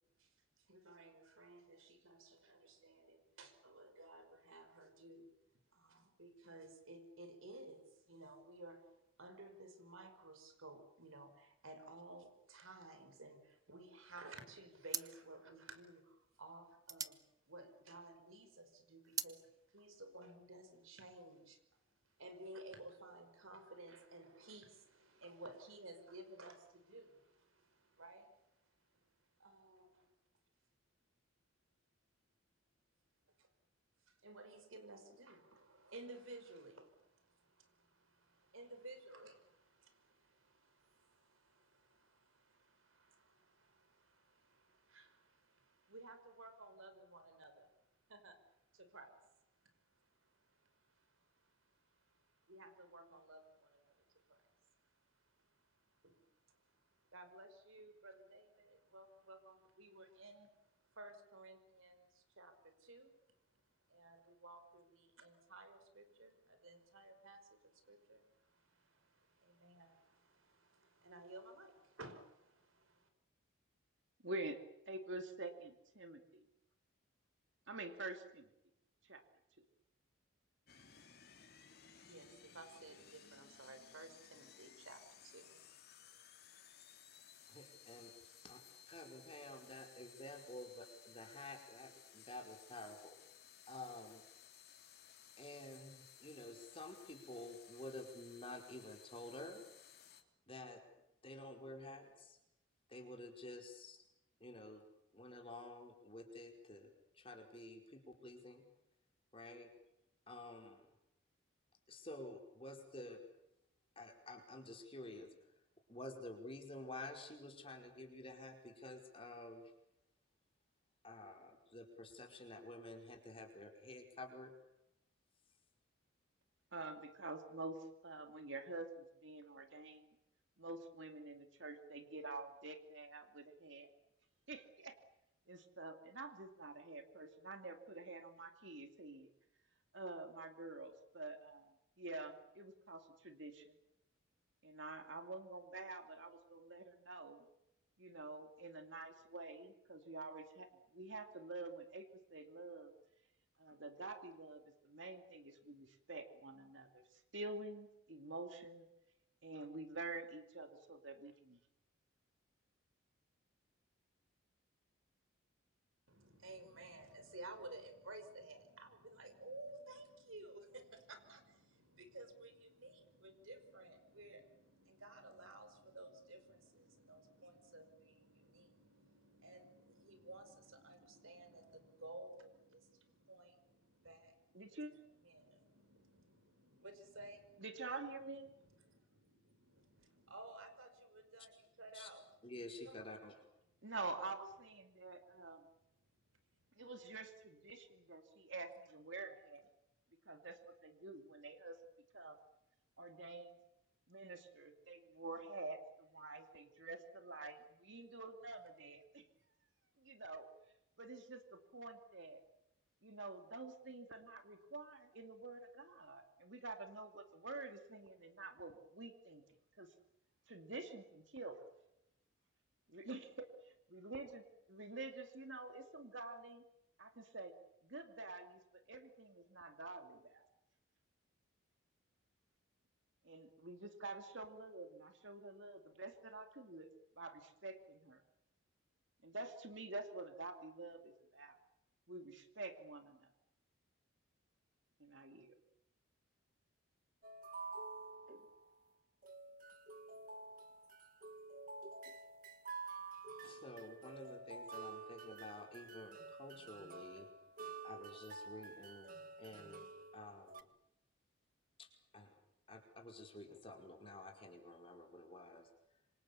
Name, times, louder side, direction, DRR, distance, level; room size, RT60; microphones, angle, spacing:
voice 1, 0.7-5.3 5.7-8.9 9.2-17.2 17.5-19.4 19.7-21.6 22.2-28.4 29.4-30.1 33.4-33.5 34.1-47.7 48.1-48.4 48.7-49.2 50.0-54.8 55.4-55.5 56.0-56.2 56.5-56.6 57.1-60.5 60.9-63.1 63.9-73.1 82.1-85.7 166.1-184.6 184.9-187.7 188.6-192.2 192.8-193.1 193.8-193.9, right 2 dB, 85° right, 9 dB, 5.3 m, -56 dB
sound 1, 14.2-14.4 14.8-18.2 18.6-19.4, right 6 dB, 15° right, 0.9 m, -45 dB
voice 2, 74.2-74.6 74.9-76.5 77.7-78.5 79.0-79.2 79.6-79.7 126.7-130.1 130.6-133.9 134.5-134.9 135.5-139.3 139.9-143.7 144.6-147.5 148.0-152.9 153.6-158.9 159.4-161.6 184.5-184.9 187.6-188.5 193.8-195.7 196.8-199.6 200.3-201.8 202.1-202.4 203.0-203.6 204.1-209.3 210.0-210.5 211.0-212.4 213.0-219.4 219.8-219.9 220.5-221.7 222.9-224.4 224.7-226.6 227.0-227.5 227.8-230.5 233.2-236.9 237.2-238.2 239.2-241.6 242.1-243.3 245.0-245.6, right 3 dB, 65° right, 8 dB, 2.6 m, -48 dB
sound 2, 80.7-100.2, left 8 dB, 50° left, 3.0 m, -61 dB
voice 3, 87.5-88.6 88.9-93.2 93.7-94.2 95.4-99.6 100.5-100.8 101.2-102.4 102.9-104.0 104.4-104.8 105.1-108.7 109.3-109.7 110.3-110.9 111.9-113.2 113.9-115.3 115.9-119.7 121.0-124.5 191.9-192.1 192.4-193.4 253.4-257.3 257.8-260.7 261.8-262.3 262.7-265.7, left 2 dB, 25° left, 3 dB, 4.9 m, -51 dB
sound 3, 247.2-248.8 249.2-260.6, right 4 dB, 40° right, 1.5 m, -50 dB
27.0 x 25.5 x 7.1 m, 0.85 s
head